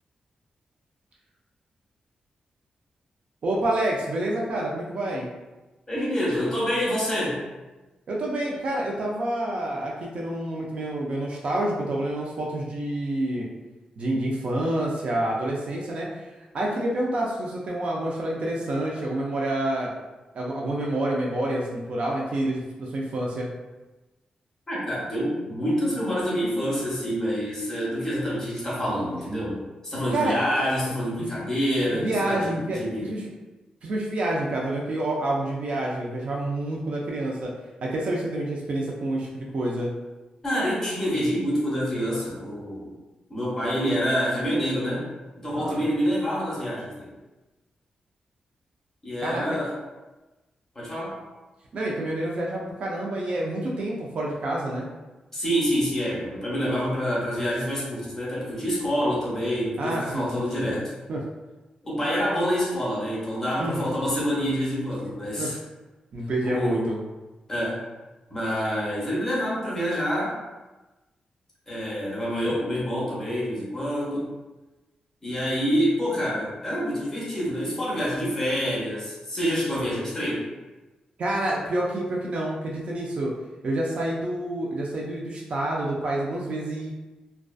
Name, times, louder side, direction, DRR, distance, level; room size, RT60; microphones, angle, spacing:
voice 1, 3.4-5.3 8.1-13.5 14.0-16.1 16.5-19.9 20.3-23.5 30.1-30.4 30.8-31.3 31.9-33.3 33.8-37.5 37.8-39.9 45.5-45.8 49.2-49.4 51.7-54.9 59.8-60.3 60.5-60.7 61.1-61.2 63.6-64.0 65.4-65.5 66.1-67.0 81.2-83.3 83.6-86.9, right 1 dB, 50° right, -2 dB, 0.4 m, -28 dB
voice 2, 5.9-7.4 24.7-33.1 40.4-42.9 43.3-45.1 45.4-47.1 49.0-49.8 50.7-51.2 55.3-60.9 61.8-65.6 66.4-66.9 67.5-67.8 68.3-70.3 71.7-74.3 75.2-80.5, equal, 20° left, -7 dB, 0.8 m, -27 dB
2.5 x 2.2 x 2.3 m, 1.1 s
wide cardioid pair, 160°, 2 cm